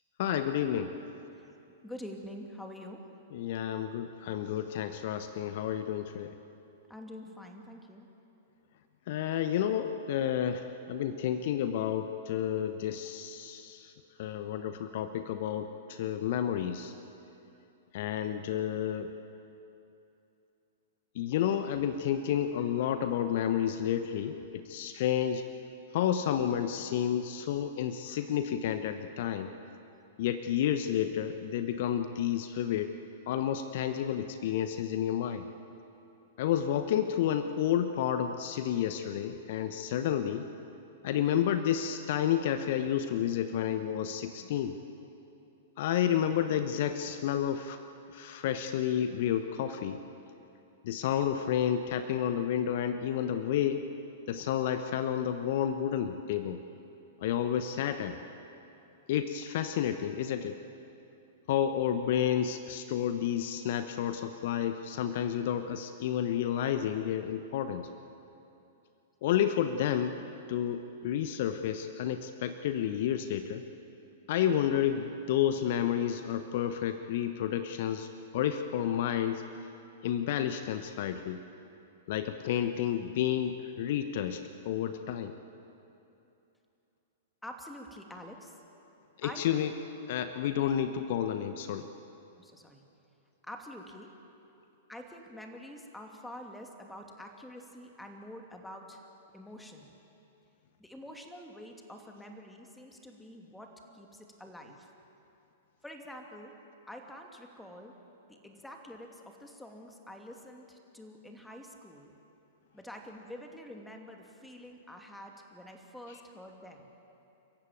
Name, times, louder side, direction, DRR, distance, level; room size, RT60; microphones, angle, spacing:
voice 1, 0.2-0.9 3.3-6.4 9.1-13.9 14.2-16.9 17.9-19.1 21.1-25.4 25.9-29.5 30.2-33.0 33.3-35.5 36.4-40.5 41.0-44.7 45.8-47.8 48.1-50.0 50.8-53.9 54.3-56.6 57.2-58.2 59.1-60.6 61.5-67.9 69.2-70.2 70.5-73.6 74.3-79.4 80.0-81.4 82.1-85.3 89.2-89.7 90.1-91.9, left 10 dB, 55° left, 9 dB, 1.0 m, -30 dB
voice 2, 1.8-3.0 6.9-8.1 87.4-88.6 89.2-89.4 92.4-92.8 93.4-94.1 94.9-99.0 99.3-100.0 100.8-104.9 105.8-106.5 106.9-107.9 108.3-112.1 112.7-116.9, left 1 dB, 5° left, 3 dB, 2.7 m, -47 dB
27.5 x 15.0 x 9.2 m, 2.8 s
figure-of-eight pair, 105°, 0 cm